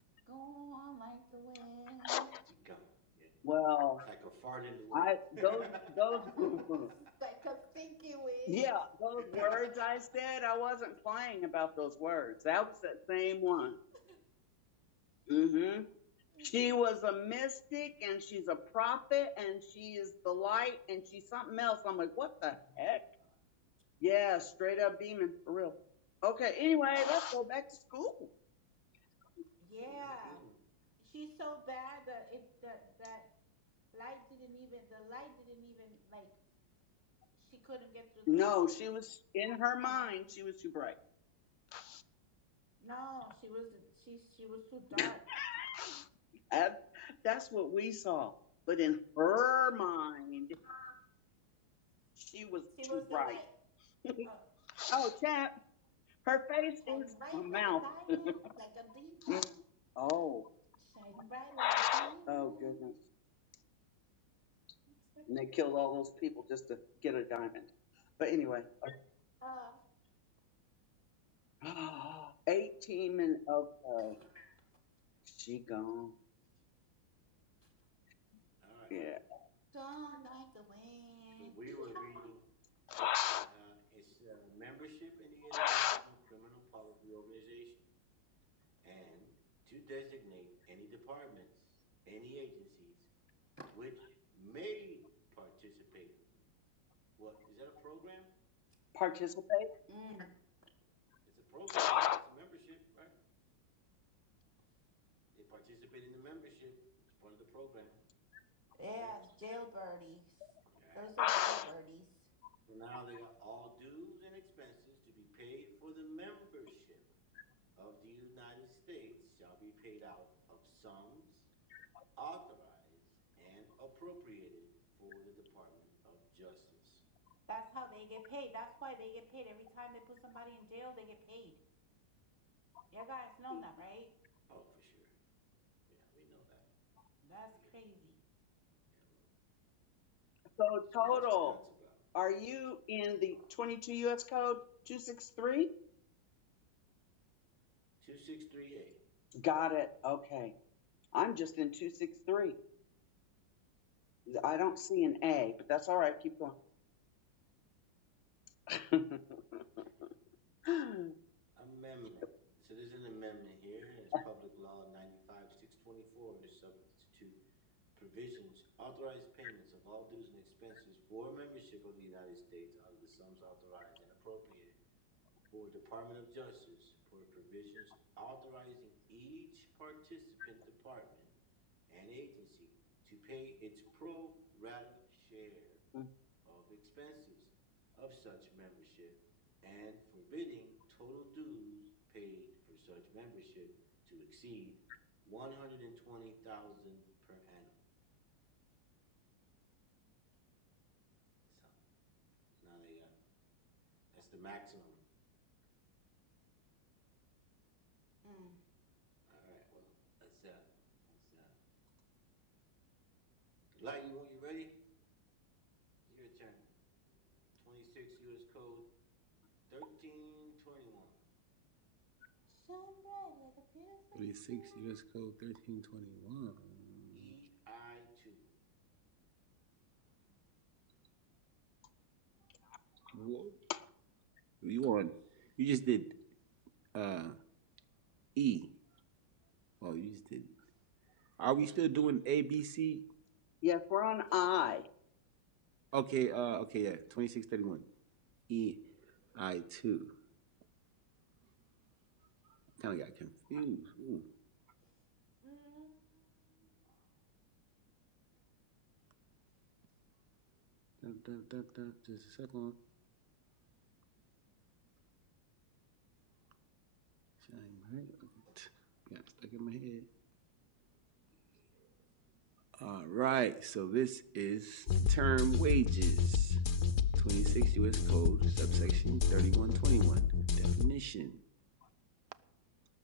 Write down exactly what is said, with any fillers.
Go on like the wind. Go. Well, like a fart in the wind. I those those like a stinky wind. Yeah, those words I said, I wasn't playing about those words. That was that same one. Mm-hmm. She was a mystic, and she's a prophet, and she is the light, and she's something else. I'm like, what the heck? Yeah, straight up demon, for real. Okay, anyway, let's go back to school. Yeah, she's so bad that it that that light didn't even the light didn't even like she couldn't get through. The no, she was in her mind. She was too bright. No, she was she she was too dark. That, that's what we saw, but in her mind, she was she too was bright. Like, uh, oh, chap, her face is a mouth. Like a deep oh. Oh, goodness. And they killed all those people just to get a diamond. But anyway. Uh, eighteen minutes. Okay. She gone. Yeah. Gone like the wind. We were reading. Uh, it's uh, membership in the International Criminal Policy Organization, and to designate any departments, any agencies which may participate. What is that? A program? Participate? Mm. It's a program. It's a membership, right? They participate in the membership. It's part of the program. Yeah, jailbirdies. Yeah. Those are jailbirdies. So now they got all dues and expenses to be paid for the membership of the United States shall be paid out of sums authorized and appropriated for the Department of Justice. That's how they get paid. That's why they get paid. Every time they put somebody in jail, they get paid. You guys know that, right? Oh, for sure. Yeah, we know that. That's crazy. So total, are you in the twenty-two U S code two six three? two six three eight. Got it. Okay. I'm just in two six three. I don't see an A, but that's all right. Keep going. Amendment. So there's an amendment here. It's Public Law ninety-five six twenty-four is subject to provisions, authorized payments of all dues and expenses for membership of the United States out of the sums authorized and appropriated for Department of Justice for provisions authorizing each participant department and agency to pay its pro rata share of expenses of such membership and forbidding total dues paid for such membership to exceed one hundred twenty thousand dollars per annum. So now they got, that's the maximum. Mm. All right, well, that's that. That's that. Light, you, you ready? Your turn. twenty-six U S Code thirteen twenty-one. Shine bright like a beautiful. twenty-six U S Code thirteen twenty-one. E I two. Whoa. You on? You just did uh, E. Oh, you just did. Are we still doing A, B, C? Yes, we're on I. Okay, uh, okay, yeah, twenty-six thirty-one. E, I two. Kind of got confused. Ooh. Da, da, da, da. Just a second. Shine bright. Got stuck in my head. All right, so this is term wages. twenty-six U S Code, subsection thirty-one twenty-one. Definition.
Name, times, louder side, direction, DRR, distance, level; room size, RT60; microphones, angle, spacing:
voice 1, 0.3-2.3 6.1-8.8 9.7-9.9 13.5-13.6 14.0-14.2 16.3-16.7 29.6-30.4 31.0-33.3 33.9-36.3 37.4-38.6 39.8-40.0 42.8-45.2 50.6-51.0 52.8-53.5 54.2-54.4 56.9-59.5 60.8-62.9 64.9-65.4 69.4-69.8 74.0-74.5 79.7-82.3 93.6-93.8 99.9-100.3 108.8-110.4 110.9-112.1 127.5-131.5 132.9-134.1 137.2-138.1 208.2-208.6 222.5-224.8 244.3-244.8 255.4-256.7, equal, 10° right, 6 dB, 1.1 m, -49 dB
voice 2, 2.0-2.4 3.4-4.1 4.9-5.6 6.0-6.9 8.5-13.8 15.3-15.9 16.4-23.0 24.0-25.7 26.2-27.6 27.9-28.3 38.3-40.9 41.7-42.0 45.0-46.1 46.5-48.3 48.7-50.5 52.3-52.6 53.1-53.4 54.0-54.3 54.8-55.5 56.3-57.8 58.1-58.2 59.3-59.5 60.0-60.4 61.6-62.9 65.3-67.6 68.2-69.0 71.6-74.2 75.4-76.1 78.9-79.4 82.9-83.5 85.5-86.0 98.9-99.7 101.7-102.2 111.2-111.7 121.7-121.8 133.5-133.6 140.6-141.6 142.1-145.7 149.3-150.5 151.1-152.5 154.3-156.5 158.7-160.1 160.6-161.1 164.1-164.2 185.9-186.1 233.7-233.8 243.6-244.9, left 11 dB, 85° left, 11 dB, 1.6 m, -35 dB
voice 3, 4.0-5.8 9.2-9.6 9.9-10.0 29.9-30.5 49.6-49.7 78.6-78.9 81.4-82.4 83.5-87.7 88.8-89.3 89.7-91.8 92.1-93.0 93.7-93.9 94.3-95.0 95.3-96.1 97.2-98.3 101.3-103.1 105.3-106.7 107.2-108.0 109.0-109.1 110.7-111.1 112.7-117.0 117.8-121.4 122.2-123.0 123.4-124.7 125.0-127.0 134.5-135.1 135.9-136.6 137.5-137.7 139.0-139.3 141.0-142.0 143.3-143.4 148.0-148.9 159.9-160.0 161.6-162.3 162.6-167.3 168.0-174.7 175.5-181.3 181.9-182.8 183.0-185.8 186.5-187.5 187.9-189.1 189.6-191.8 192.1-193.7 194.1-194.8 195.3-197.7 201.5-201.7 202.6-203.1 204.1-205.0 209.3-209.9 210.2-210.6 211.0-211.5 213.7-214.7 216.1-216.6 217.7-218.8 219.7-221.2 227.1-228.4 241.4-241.9 256.9-257.0 268.5-268.6 271.3-271.7, right 2 dB, 85° right, 4 dB, 3.4 m, -53 dB
voice 4, 224.1-227.3 233.1-233.5 234.6-235.1 235.6-236.0 236.9-237.4 238.4-238.7 239.8-240.5 241.4-243.0 245.9-247.8 248.5-248.8 249.3-250.0 252.8-254.2 261.0-262.7 267.5-268.3 268.6-268.7 269.1-270.0 272.8-276.6 277.2-280.3 280.6-281.4, right 10 dB, 65° right, 16 dB, 1.3 m, -37 dB
sound 1, 274.9-280.9, left 6 dB, 60° left, 1.3 m, -30 dB
18.5 x 7.3 x 8.0 m, 0.65 s
omnidirectional pair, 2.2 m